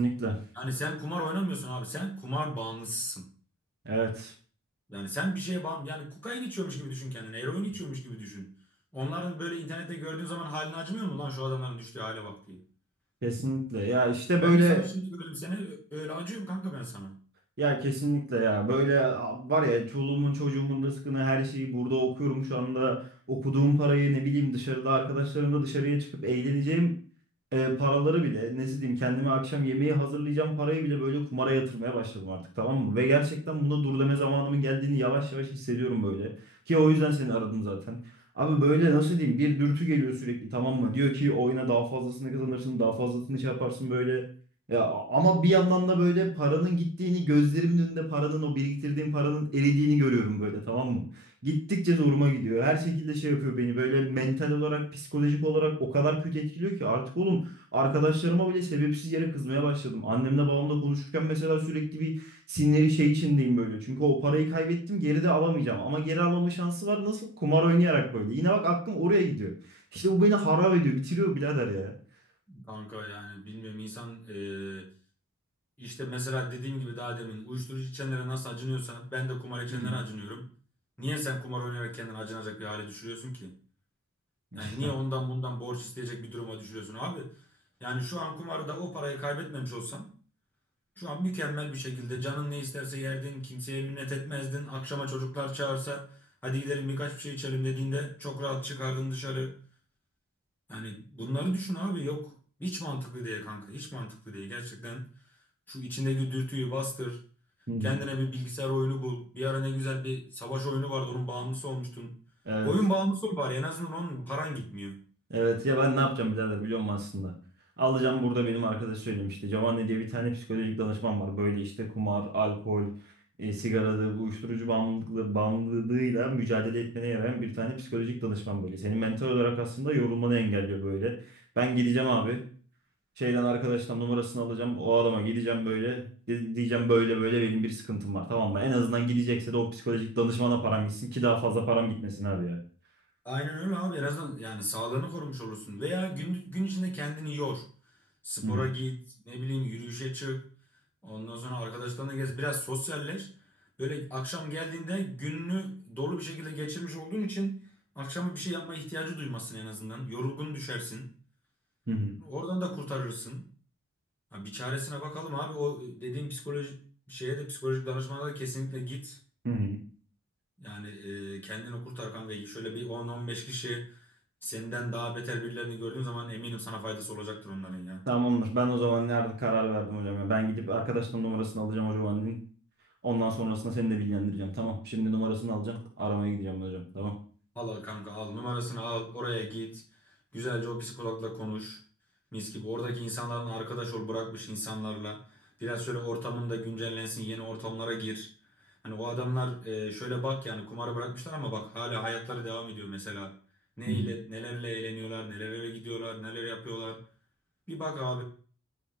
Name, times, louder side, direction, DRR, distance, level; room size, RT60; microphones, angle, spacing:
voice 1, 0.0-0.4 3.9-4.3 13.2-14.8 17.6-26.9 27.5-36.3 36.7-38.0 38.3-44.2 44.7-51.0 51.4-57.4 57.7-69.5 69.9-71.9 79.7-79.9 84.5-84.7 107.7-108.0 112.5-112.7 115.3-117.3 117.8-122.9 123.4-131.1 131.6-132.4 133.2-142.6 148.4-148.7 161.9-162.1 169.4-169.8 178.1-182.4 183.0-187.1 203.9-204.1, right 1 dB, 45° right, 2 dB, 1.2 m, -27 dB
voice 2, 0.5-3.3 4.9-8.5 8.9-12.6 14.3-17.2 72.5-74.9 75.8-80.4 81.0-83.5 84.6-87.3 87.8-90.1 91.0-96.0 96.4-99.6 100.7-105.0 105.7-107.2 107.8-112.1 112.6-115.0 116.7-116.8 143.2-147.6 148.2-149.0 149.3-150.5 151.0-153.3 153.8-157.6 158.0-161.1 162.2-163.4 164.3-166.8 167.1-169.2 170.6-174.0 174.4-178.1 187.6-189.8 190.3-191.8 192.3-198.3 198.8-203.3 203.8-207.0 207.7-208.2, equal, 10° left, -3 dB, 2.0 m, -35 dB
8.9 x 4.7 x 3.5 m, 0.40 s
head